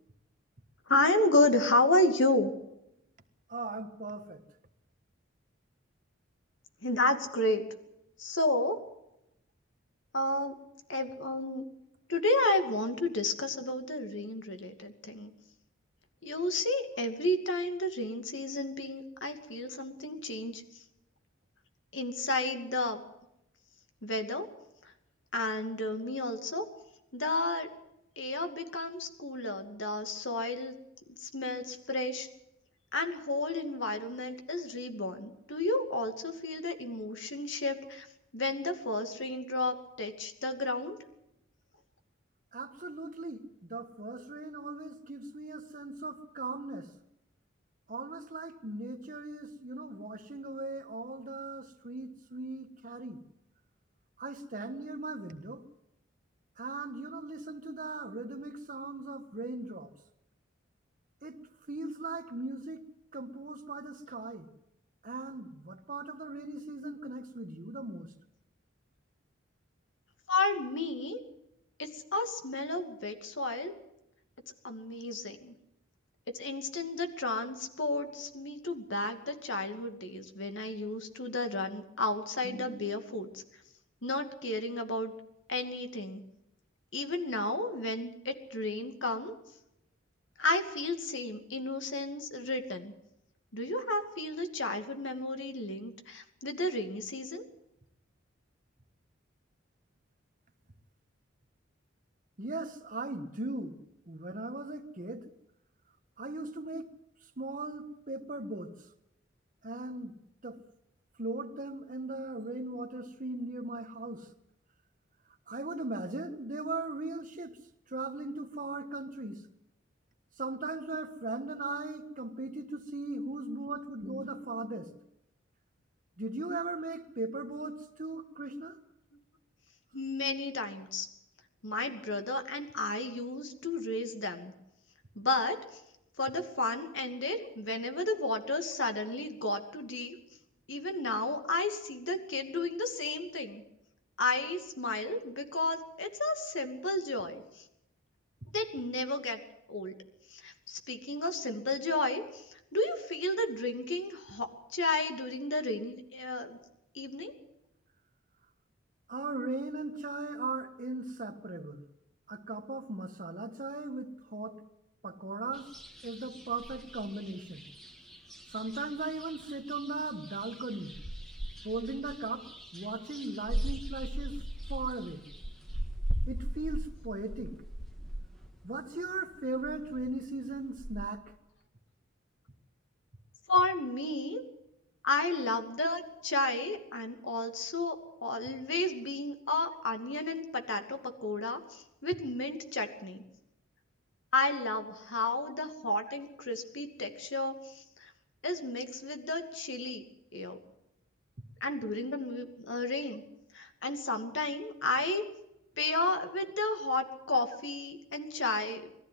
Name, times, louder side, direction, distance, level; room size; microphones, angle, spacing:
voice 1, 0.9-2.5 6.8-7.6 8.2-8.8 10.1-10.6 10.9-11.7 12.1-15.3 16.2-20.6 21.9-23.0 24.0-24.5 25.3-26.6 27.1-27.7 28.2-30.7 31.2-32.3 32.9-38.1 38.3-41.0 70.3-71.2 71.8-73.7 74.6-75.5 76.4-83.4 84.0-85.1 85.5-86.2 86.9-89.3 90.4-92.9 93.5-97.4 129.9-131.1 131.6-134.5 135.2-135.6 136.2-140.2 140.7-143.6 144.2-147.4 148.5-149.4 149.7-149.9 150.3-152.4 152.7-156.6 156.9-157.3 183.5-184.4 185.0-193.2 194.3-198.1 198.4-200.0 200.3-200.6 201.6-203.2 203.5-205.2 205.8-208.8, left 2 dB, 75° left, 2.5 m, -32 dB
voice 2, 3.5-4.4 42.5-46.9 47.9-53.2 54.2-55.6 56.6-59.9 61.2-61.4 61.7-62.8 63.1-64.5 65.0-68.1 82.4-83.0 102.4-103.8 104.1-105.3 106.2-106.9 107.4-108.7 109.6-110.1 110.4-110.6 111.2-114.3 115.5-117.6 117.9-119.4 120.4-125.0 126.2-128.8 159.1-161.8 162.3-164.6 165.0-165.7 166.0-167.6 168.5-170.9 171.6-174.4 174.7-175.2 176.3-177.6 178.6-181.2, right 2 dB, 45° right, 1.5 m, -38 dB
sound 1, 165.5-178.7 179.1-179.2 179.4-181.0, equal, ahead, 1.7 m, -38 dB
21.0 x 14.5 x 9.5 m
head